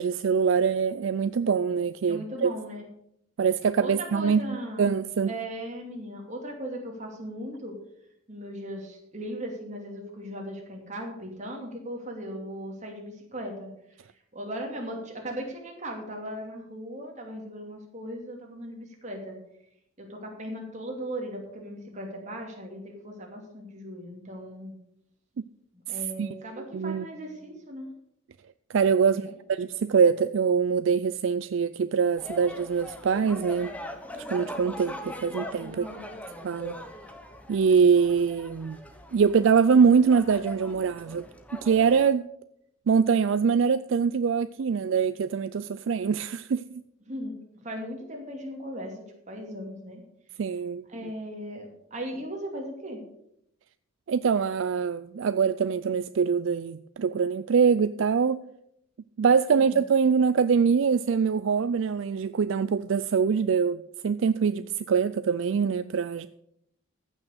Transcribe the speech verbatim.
de celular é, é muito bom, né? É Que muito bom, parece, né? parece que a cabeça Outra coisa, realmente descansa. é, menina, outra coisa que eu faço muito nos meus dias livres, assim, que às vezes eu fico enjoada de ficar em casa peitando, o que que eu vou fazer? Eu vou sair de bicicleta. Agora mesmo, eu t- acabei de chegar em casa, eu tava na rua, tava resolvendo umas coisas, eu tava andando de bicicleta. Eu tô com a perna toda dolorida, porque minha bicicleta é baixa e eu tenho que forçar bastante o joelho. Então, é, Sim. acaba que faz um exercício, né? Cara, eu gosto muito de andar de bicicleta. Eu mudei recente aqui para a cidade dos meus pais, né? Acho que eu não te contei, porque faz um tempo aí que se fala. E, e eu pedalava muito na cidade onde eu morava, que era montanhosa, mas não era tanto igual aqui, né? Daí que eu também tô sofrendo. Faz muito tempo que a gente não conversa, tipo, faz anos, né? Sim. É, aí, e você faz o quê? Então, a- agora eu também tô nesse período aí procurando emprego e tal. Basicamente, eu Sim. tô indo na academia, esse é meu hobby, né? Além de cuidar um pouco da saúde, daí eu sempre tento ir de bicicleta também, né? Pra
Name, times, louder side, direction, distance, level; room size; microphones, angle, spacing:
voice 1, 0.0-2.5 3.4-5.3 25.9-26.3 26.6-27.1 28.7-33.7 34.3-35.9 36.4-36.8 37.5-38.8 39.1-41.3 41.6-42.2 42.9-46.8 50.4-50.8 54.1-58.4 59.2-66.3, right 6 dB, 65° right, 0.4 m, -24 dB
voice 2, 2.1-2.9 3.8-4.9 5.3-7.8 8.3-13.7 14.3-19.4 20.0-24.7 25.7-27.9 29.0-29.3 35.6-36.1 47.1-50.0 50.9-53.0 59.5-59.7, equal, 35° right, 2.6 m, -38 dB
sound 1, 32.2-42.1, left 1 dB, 5° left, 1.0 m, -41 dB
15.0 x 6.2 x 6.6 m
head